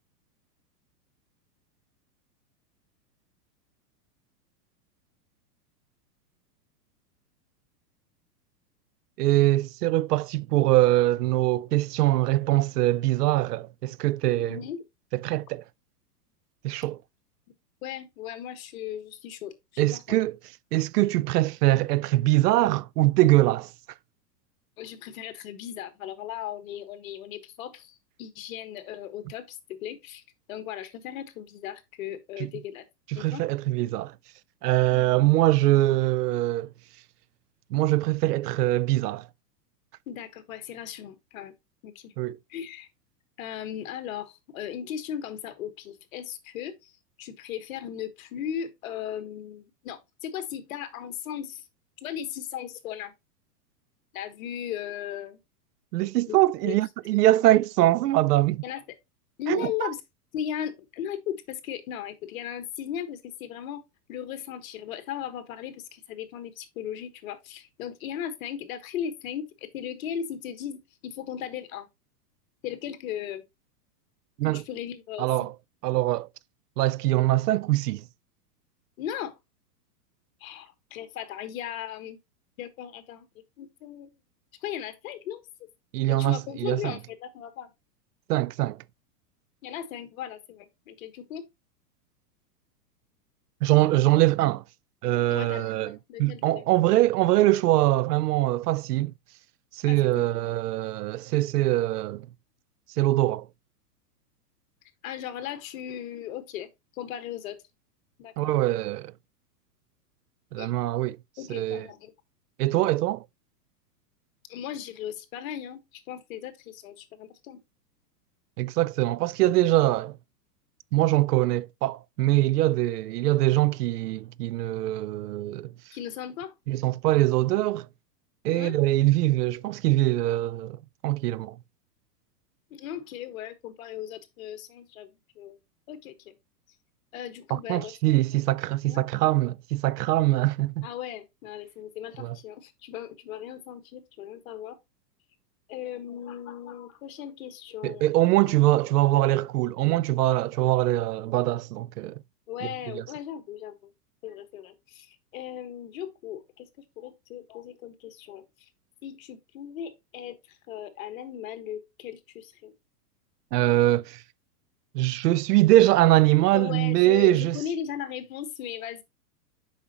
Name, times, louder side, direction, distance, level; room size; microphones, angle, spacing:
voice 1, 9.2-14.6 15.1-15.6 16.6-17.0 19.8-20.4 20.7-23.7 32.4-32.5 33.1-34.2 34.6-36.7 37.7-39.3 42.2-42.4 55.9-58.6 59.5-59.9 74.4-74.6 75.2-75.5 75.8-76.3 76.8-78.1 85.9-87.0 88.3-88.8 93.6-94.6 95.0-99.1 99.7-102.3 103.0-103.5 108.4-109.1 110.5-111.2 111.5-111.8 112.6-113.2 118.6-120.2 120.9-125.7 126.7-127.9 128.4-131.6 137.5-140.9 142.2-142.4 147.8-152.2 152.6-153.0 163.5-164.2 164.9-167.6, right 16 dB, 75° right, 0.5 m, -23 dB
voice 2, 14.4-14.8 17.8-19.8 20.1-20.2 24.8-30.2 30.5-32.8 33.1-33.4 34.9-35.1 40.1-41.5 41.8-42.1 42.5-42.9 43.4-46.9 47.2-51.7 52.0-53.1 54.1-55.4 56.2-56.4 56.6-56.8 58.6-58.8 59.4-60.0 60.3-63.8 64.1-71.9 72.6-73.4 74.5-75.5 79.0-79.4 80.4-82.2 82.6-83.3 83.6-84.1 84.6-85.4 86.1-87.7 89.6-91.5 95.3-96.6 99.9-100.2 105.0-107.6 108.2-108.5 110.6-110.7 111.4-112.1 114.5-117.6 119.8-119.9 125.9-126.5 128.5-128.7 132.7-135.1 135.3-135.6 135.9-136.3 137.1-138.2 138.9-139.0 140.8-144.8 145.7-148.0 149.1-149.2 152.5-153.9 154.2-156.7 157.0-158.4 159.0-162.7 166.5-169.0, left 10 dB, 55° left, 1.4 m, -37 dB
7.2 x 5.4 x 2.9 m
hypercardioid pair, 145°, 48 cm